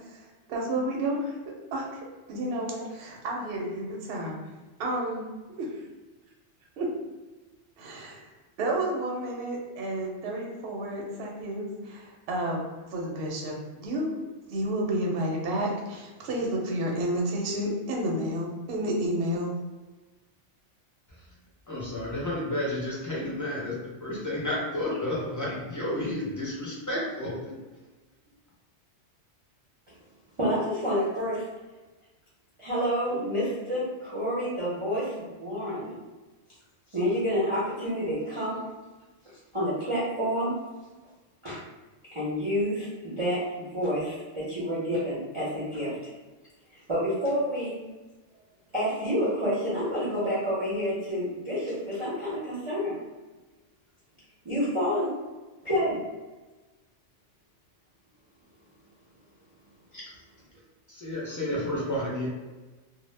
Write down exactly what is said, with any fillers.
That's what we do. Okay. You know what? I'll give you the time. Um, that was one minute and thirty-four seconds um, for the bishop. You you will be invited back. Please look for your invitation in the mail, in the email. I'm sorry, the honey badger just came to mind. That's the first thing I thought of. Like, yo, he is disrespectful. Well, I just want to first, hello, Mister Corey, the voice of Warren. Now you get an opportunity to come on the platform and use that voice that you were given as a gift. But before we ask you a question, I'm going to go back over here to Bishop because I'm kind of concerned. You've fallen. Good. Say that, say that first part again.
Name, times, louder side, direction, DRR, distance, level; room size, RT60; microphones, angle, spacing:
voice 1, 0.5-1.4 1.7-2.0 2.3-4.4 4.8-5.2 5.6-5.8 6.8-7.0 7.8-8.2 8.6-12.6 12.9-14.1 14.5-19.5, right 1 dB, 65° right, -1 dB, 0.7 m, -30 dB
voice 2, 21.7-27.6 60.9-62.3, left 1 dB, 25° left, -6 dB, 0.4 m, -31 dB
voice 3, 30.4-31.5 32.6-36.0 36.9-38.6 39.5-40.5 41.4-41.6 42.1-46.1 46.9-47.8 48.7-52.9 54.4-55.1 55.6-56.0 59.9-60.0, equal, 35° right, -9 dB, 0.5 m, -28 dB
2.0 x 2.0 x 3.1 m, 1.2 s
omnidirectional pair, 1.3 m